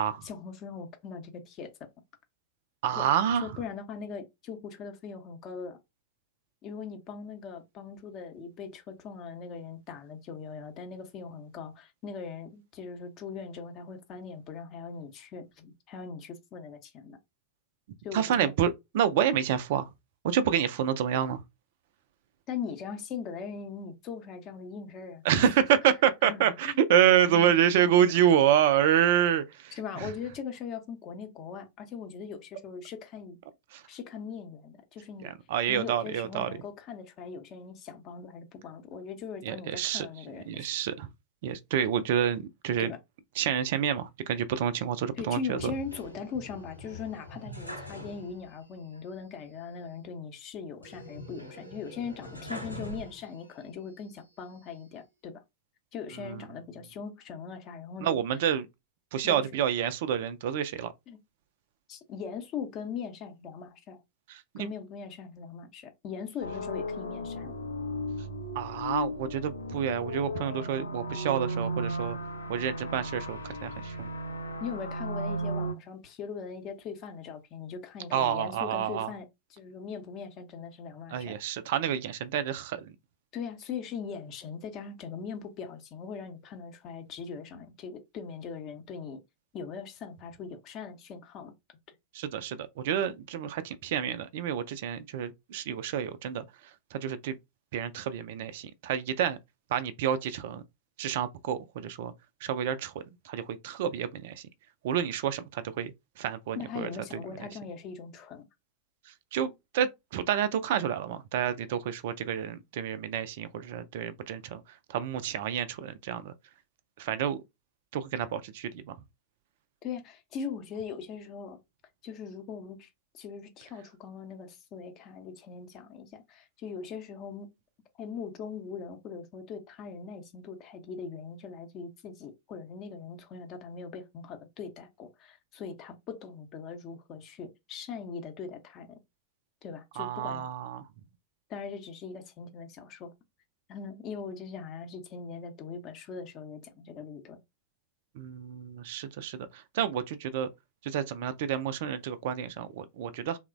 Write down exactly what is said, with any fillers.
啊小红书让我看到这个帖子了。对，说不啊然的话，那个救护车的费用很高的。如果你帮那个帮助的一被车撞了那个人打了九幺幺，但那个费用很高，那个人就是说住院之后他会翻脸不认，还要你去，还要你去付那个钱的。所以他我觉得，翻脸不，那我也没钱付啊，我就不给你付，能怎么样呢？但你这样性格的人，你做不出来这样的硬事儿啊。嗯，呃，怎么人身攻击我啊？呃是吧？我觉得这个事儿要分国内国外，而且我觉得有些时候是看是看面缘的，就是你天呐啊，也你有道理，也有些时候道理，能够看得出来，有些人你想帮助还是不帮助。我觉得就是也当你在看也是，到那个人的也时候，是，也对，我觉得就是对吧？千人千面嘛，就根据不同的情况做出不对，同就的抉择。有些人走在路上吧，就是说哪怕他只是擦肩与你而过，你都能感觉到那个人对你是友善还是不友善。就有些人长得天生就面善，你可能就会更想帮他一点儿，对吧？就有些人长得比较凶神恶煞，然后那我们这不孝就比较严肃的人得罪谁了？严肃跟面善是两码事儿，跟面不面善是两码事儿。严肃有些时候也可以面善。啊，我觉得不呀，我觉得我朋友都说我不孝的时候，或者说我认真办事的时候，看起来很凶。你有没有看过那些网上披露的那些罪犯的照片？你就看一看，严肃跟罪犯就是说面不面善真的是两码事。啊，也是，他那个眼神带着狠。对呀、所以是眼神再加上整个面部表情，会让你判断出来，直觉上这个对面这个人对你有没有散发出友善的讯号嘛，对不对？是的，是的，我觉得这不还挺片面的，因为我之前就是是有个舍友，真的，他就是对别人特别没耐心，他一旦把你标记成智商不够，或者说稍微有点蠢，他就会特别没耐心，无论你说什么，他都会反驳你，那他或者他有没有想过，他对你没耐心。这样也是一种蠢啊？就在大家都看出来了嘛，大家也都会说这个人对人没耐心，或者是对人不真诚，他慕强厌蠢这样的，反正都会跟他保持距离嘛。对呀、其实我觉得有些时候，就是如果我们只就是跳出刚刚那个思维看，就前面讲一下，就有些时候目太目中无人，或者说对他人耐心度太低的原因，就来自于自己，或者是那个人从小到大没有被很好的对待过，所以他不懂得如何去善意的对待他人，对吧？就不管，啊，当然这只是一个浅浅的小说法。嗯，因为我之前好像是前几天在读一本书的时候也讲这个理论。嗯，是的，是的，但我就觉得，就在怎么样对待陌生人这个观点上，我我觉得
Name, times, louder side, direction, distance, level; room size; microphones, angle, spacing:
voice 1, 0.2-1.9 3.0-3.1 3.4-5.8 6.6-17.2 18.0-18.5 22.5-25.5 26.2-26.8 27.3-27.6 29.7-33.4 33.9-35.3 35.7-40.7 42.8-43.0 45.2-55.4 55.9-58.2 59.2-59.6 61.1-61.2 61.9-64.0 64.6-67.6 74.6-81.4 83.3-89.2 89.5-91.5 106.6-108.5 119.8-121.6 122.0-122.9 123.1-127.5 128.0-139.0 139.6-140.4 141.5-143.1 143.7-147.4, left 6 dB, 35° left, 0.6 m, -40 dB
voice 2, 2.8-3.5 18.1-19.9 20.2-21.4 25.3-30.1 33.7-33.8 35.5-36.5 39.4-40.1 40.5-41.1 41.4-42.9 43.4-45.7 56.2-56.4 58.0-58.7 59.1-60.9 64.5-64.7 68.6-72.2 72.5-74.1 78.1-79.1 81.1-82.9 92.1-96.4 96.9-97.4 97.7-99.4 99.7-100.6 101.0-102.1 102.4-102.9 103.3-104.4 104.8-105.9 106.2-106.9 109.3-114.6 114.9-116.3 117.0-117.4 117.9-119.0 140.0-140.8 148.2-150.5 150.8-153.4, right 9 dB, 55° right, 0.3 m, -28 dB
Elevator Sounds - Elevator Stopping, 45.6-48.6 48.9-49.0 50.8-53.6 54.1-54.9, left 1 dB, 85° right, 0.8 m, -44 dB
sound 1, 66.4-75.7, equal, 75° left, 0.5 m, -35 dB
2.9 x 2.0 x 2.4 m
figure-of-eight pair, 90°, 0 cm